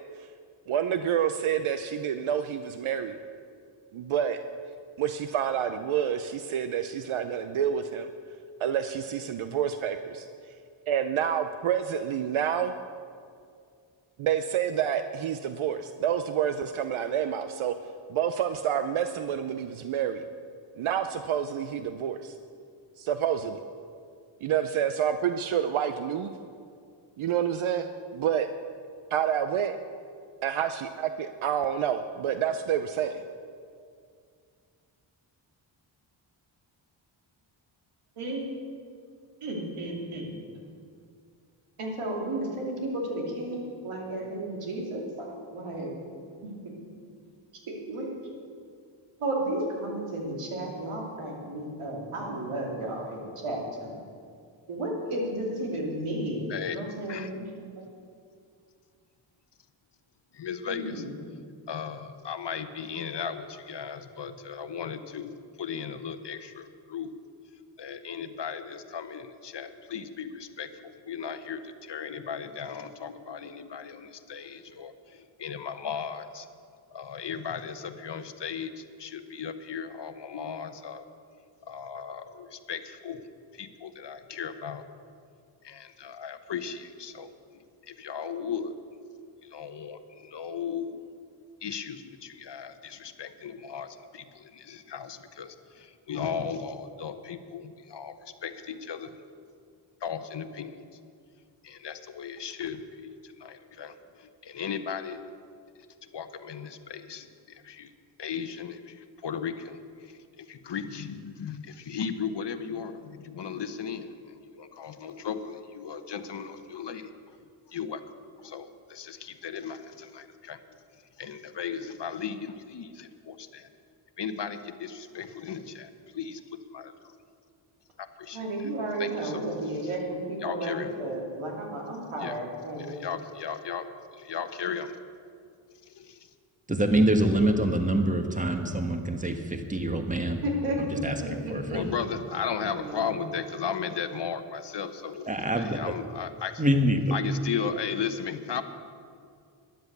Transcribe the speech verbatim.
One of the girls said that she didn't know he was married, but when she found out he was, she said that she's not going to deal with him unless she sees some divorce papers. And now, presently now, they say that he's divorced. Those are the words that's coming out of their mouth. So both of them started messing with him when he was married. Now, supposedly, he divorced. Supposedly. You know what I'm saying? So I'm pretty sure the wife knew. You know what I'm saying? But how that went and how she acted, I don't know. But that's what they were saying. Mm. Mm, mm, mm. And so we were sending people to the king, like in Jesus, like, oh, these comments in the chat, y'all crack me up. I love y'all in the chat. What is this even mean? Hey, Miss Vegas, uh, I might be in and out with you guys, but uh, I wanted to put in a little extra group that anybody that's coming in the chat, please be respectful. We're not here to tear anybody down, talk about anybody on the stage or any of my mods. Uh, everybody that's up here on stage should be up here. All my mods are uh, respectful people that I care about and uh, I appreciate. So if y'all would, we don't want no issues with you guys disrespecting the mods and the people in this house, because we all are adult people. We all respect each other, thoughts and opinions, and that's the way it should be tonight, okay? And anybody that's welcome in this space, if you Asian, if you Puerto Rican, if you Greek, if you Hebrew, whatever you are, if you want to listen in and you don't cause no trouble, and you are a gentleman or you're a lady, you're welcome. So let's just keep that in mind tonight, okay? And Vegas, if I leave, please enforce that. If anybody get disrespectful in the chat, please put them out of the room. I appreciate I mean, that. Thank you so much. Y'all carry on. Like I'm, I'm yeah, yeah, y'all, y'all, y'all, y'all carry on. Does that mean there's a limit on the number of times someone can say fifty-year-old man? I'm just asking for a friend. Well, brother, I don't have a problem with that because I'm at that mark myself. So I, I, I, I, I, I can still, hey, listen to me. I,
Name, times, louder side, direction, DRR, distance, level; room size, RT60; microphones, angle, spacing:
voice 1, 0.7-3.2 3.9-4.4 5.0-8.1 8.6-10.3 10.9-12.7 14.2-17.7 18.1-20.2 20.8-22.4 23.0-23.6 24.4-26.3 27.2-28.5 29.1-29.8 30.4-33.2, right 9 dB, 75° right, 9 dB, 0.7 m, -28 dB
voice 2, 38.2-38.5 39.4-40.3 41.8-45.9 46.6-46.7 47.9-48.1 49.2-54.0 54.7-57.4 57.8-57.9 60.6-61.2 128.3-133.0 140.4-140.8 141.2-141.3 141.7-141.8 142.8-143.1, right 1 dB, 90° right, 0 dB, 2.8 m, -33 dB
voice 3, 60.3-61.0 61.7-67.2 67.8-74.9 75.4-76.5 76.9-81.0 81.6-83.2 83.5-84.8 85.6-87.3 87.9-88.7 89.5-91.0 91.6-99.1 100.0-100.7 101.6-105.2 106.1-107.9 108.2-109.8 110.1-117.2 117.7-118.0 118.4-120.6 121.2-123.7 124.2-126.4 126.7-127.1 128.0-128.4 129.0-129.6 129.8-129.9 130.4-130.9 132.2-132.4 132.9-133.8 134.1-135.0 135.9-136.2 141.7-146.6 147.1-148.6, left 7 dB, 55° left, 10 dB, 1.0 m, -36 dB
voice 4, 136.7-140.4 140.8-141.9 145.3-145.9 146.6-147.2, right 1 dB, 15° right, 6 dB, 1.4 m, -26 dB
13.0 x 10.5 x 6.7 m, 2.3 s
cardioid pair, 65°, 50 cm